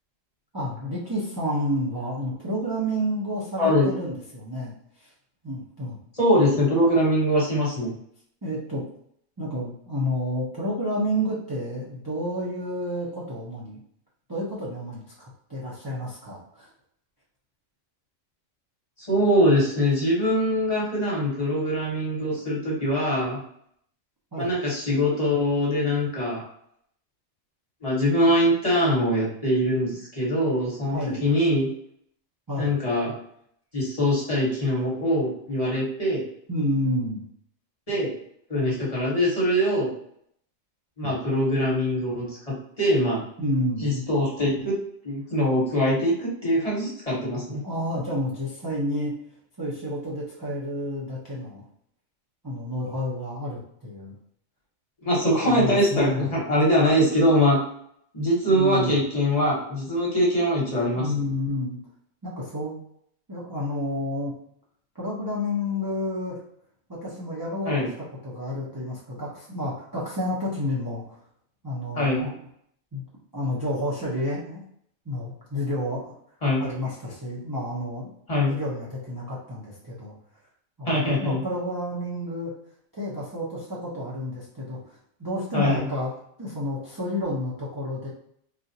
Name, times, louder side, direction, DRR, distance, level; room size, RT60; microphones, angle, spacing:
voice 1, 0.5-5.1 5.4-6.0 8.4-8.8 9.4-13.8 14.3-16.7 24.3-24.5 30.9-31.2 32.5-32.7 36.5-37.2 41.0-41.1 43.4-44.0 47.6-49.1 49.6-51.6 52.4-54.1 55.4-56.3 58.5-59.0 60.9-61.8 62.2-62.8 63.3-64.3 64.9-66.4 66.9-71.2 71.6-72.3 72.9-73.0 73.3-74.6 75.1-76.1 76.6-78.1 78.4-80.1 80.8-82.5 82.9-84.9 85.2-86.1 86.4-88.1, left 1 dB, 25° right, -6 dB, 0.5 m, -30 dB
voice 2, 3.6-3.9 6.1-7.9 19.0-23.4 24.4-26.5 27.8-31.7 32.6-33.2 33.7-36.2 37.9-38.1 38.5-39.9 41.0-43.2 43.8-44.8 45.0-47.6 55.0-57.6 58.1-61.2 67.6-67.9 71.9-72.3 76.4-76.6 78.3-78.5 80.9-81.4 85.5-85.9, equal, 30° left, -6 dB, 1.1 m, -23 dB
3.6 x 2.4 x 2.7 m, 0.69 s
omnidirectional pair, 1.3 m